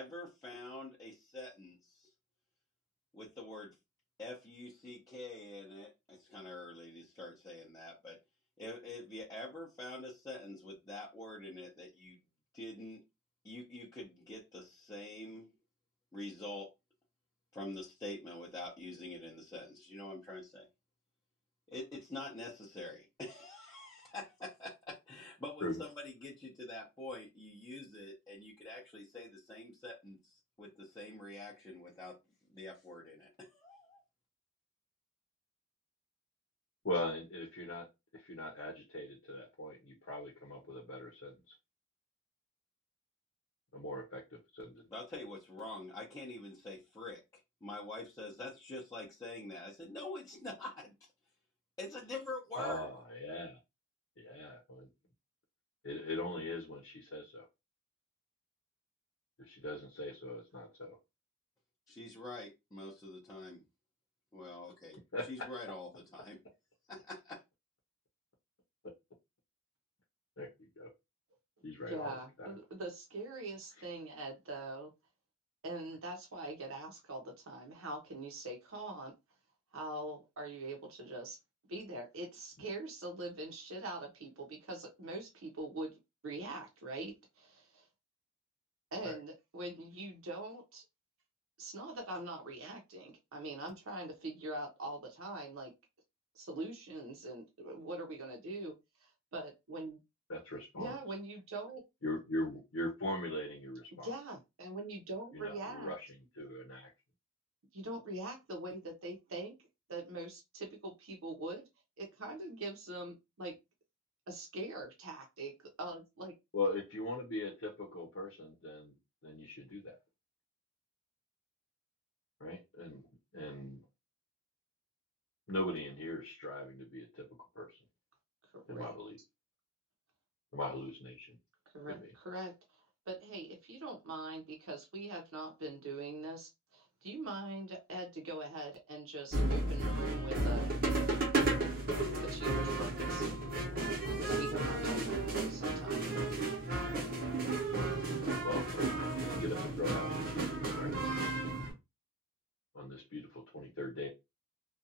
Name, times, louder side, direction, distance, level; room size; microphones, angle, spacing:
voice 1, 0.0-2.1 3.1-3.7 4.2-8.2 8.6-12.2 12.5-13.0 13.4-15.5 16.1-16.7 17.5-20.7 21.7-32.2 32.5-34.0 44.9-50.9 51.8-52.9 61.9-63.6 64.3-65.0 65.3-66.4 66.9-67.4, left 2 dB, 15° left, 0.6 m, -46 dB
voice 2, 36.8-37.9 38.1-41.5 43.7-44.8 52.5-53.6 54.2-54.9 55.8-57.4 59.5-61.0 65.1-65.3 70.4-70.5 70.8-70.9 71.6-72.6 89.0-89.2 100.3-101.0 102.0-104.1 105.3-106.1 106.3-106.9 116.5-119.0 119.2-120.0 122.4-123.0 123.3-123.8 125.5-127.3 127.5-127.8 128.7-129.2 130.5-131.4 131.9-132.1 148.4-148.9 149.2-151.3 152.7-154.1, left 1 dB, 65° left, 0.8 m, -40 dB
voice 3, 71.9-74.9 75.6-79.1 79.7-81.4 81.7-85.9 86.2-87.9 88.9-90.8 91.6-95.7 96.3-98.7 99.0-100.0 100.8-101.8 103.9-105.9 107.7-109.5 109.9-111.6 112.0-113.6 114.3-115.5 115.8-116.3 128.5-128.9 131.7-140.7 142.2-143.2 144.1-146.0, right 2 dB, 85° right, 0.8 m, -43 dB
sound 1, 139.3-151.7, right 2 dB, 45° right, 0.9 m, -34 dB
2.5 x 2.3 x 2.7 m
head